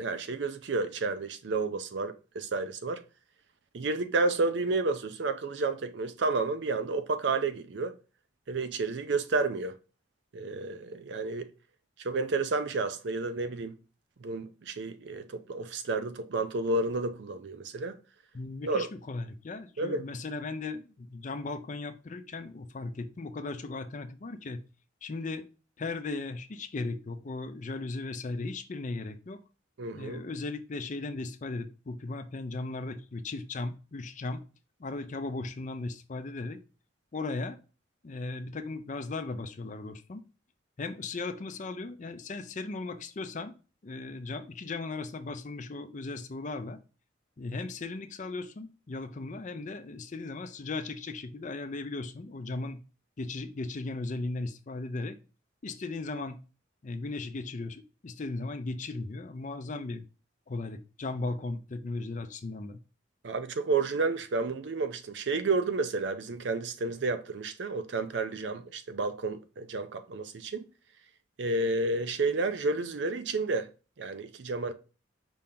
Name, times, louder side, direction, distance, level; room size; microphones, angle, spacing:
voice 1, 0.0-3.0 3.7-8.0 8.5-9.8 10.3-11.5 12.0-13.7 14.2-18.0 18.6-18.9 19.8-20.0 29.8-30.2 63.2-70.6 71.4-73.7 74.0-74.7, right 3 dB, 65° right, 0.5 m, -31 dB
voice 2, 18.3-24.6 25.0-25.5 25.8-29.4 29.9-34.4 34.8-36.6 37.1-37.6 38.0-40.2 40.8-43.5 43.8-46.8 47.4-52.8 53.2-55.2 55.6-56.4 56.8-60.1 60.5-62.8, left 3 dB, 40° left, 0.5 m, -37 dB
5.2 x 2.8 x 3.6 m
head